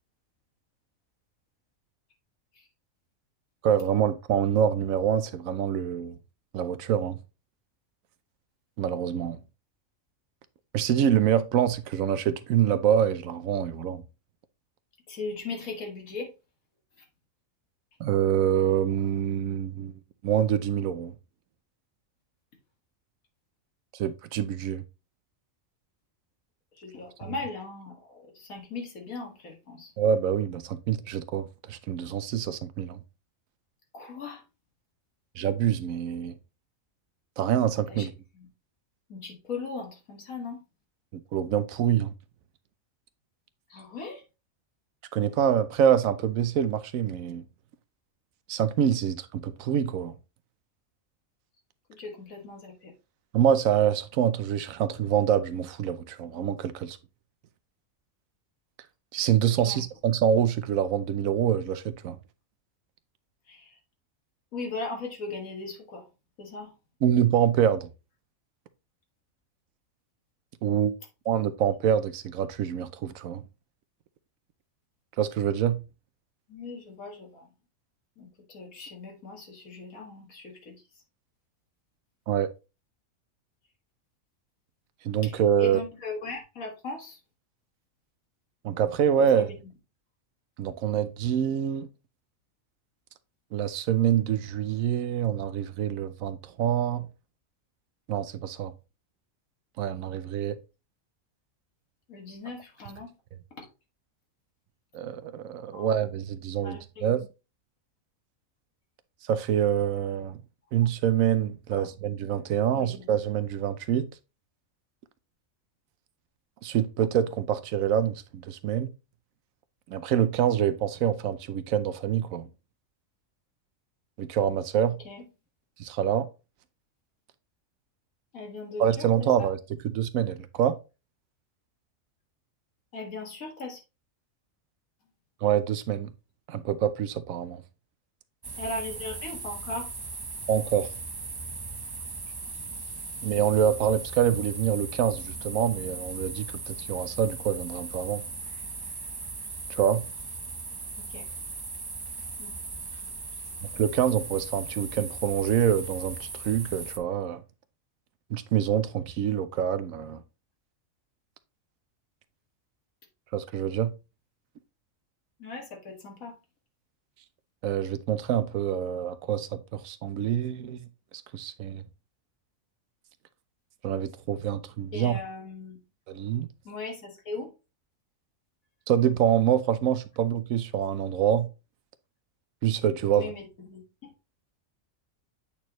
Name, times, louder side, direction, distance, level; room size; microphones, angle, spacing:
voice 1, 3.6-6.2 6.5-7.2 8.8-9.4 10.7-14.0 18.0-19.9 20.2-21.1 23.9-24.8 27.2-27.3 30.0-33.0 35.4-36.3 37.4-38.1 41.1-42.1 45.1-47.4 48.5-50.1 53.3-57.0 59.1-62.2 67.0-67.9 70.6-70.9 71.3-73.4 75.2-75.8 82.3-82.5 85.0-85.8 88.6-89.5 90.6-91.9 93.5-97.0 98.1-98.7 99.8-100.6 104.9-107.3 109.3-110.4 110.7-114.1 116.6-118.9 119.9-122.5 124.2-125.0 125.8-126.3 128.8-129.6 129.8-130.8 135.4-136.1 136.5-137.6 140.5-140.9 143.2-148.2 149.7-150.0 153.7-157.4 158.3-160.2 163.3-163.9 167.6-170.8 171.3-171.8 173.8-175.1 176.1-176.5 178.9-181.5 182.6-183.3, right 9 dB, 80° right, 1.1 m, -26 dB
voice 2, 15.1-16.3 26.7-29.9 33.9-34.4 37.9-38.5 39.1-40.6 43.7-44.2 51.9-52.9 59.6-59.8 63.5-63.8 64.5-66.1 66.4-66.7 76.5-77.5 78.2-80.8 85.2-87.2 89.2-89.7 102.1-103.1 103.6-103.7 105.7-106.1 106.5-107.1 111.7-111.9 112.7-113.1 124.9-125.3 128.3-129.5 132.9-133.8 138.6-139.9 151.0-151.3 152.4-152.6 165.4-166.3 174.9-175.8 176.6-177.5 183.1-183.8, left 3 dB, 85° left, 2.0 m, -38 dB
sound 1, 138.4-157.0, right 3 dB, 30° right, 0.4 m, -38 dB
8.5 x 4.5 x 3.0 m
omnidirectional pair, 1.4 m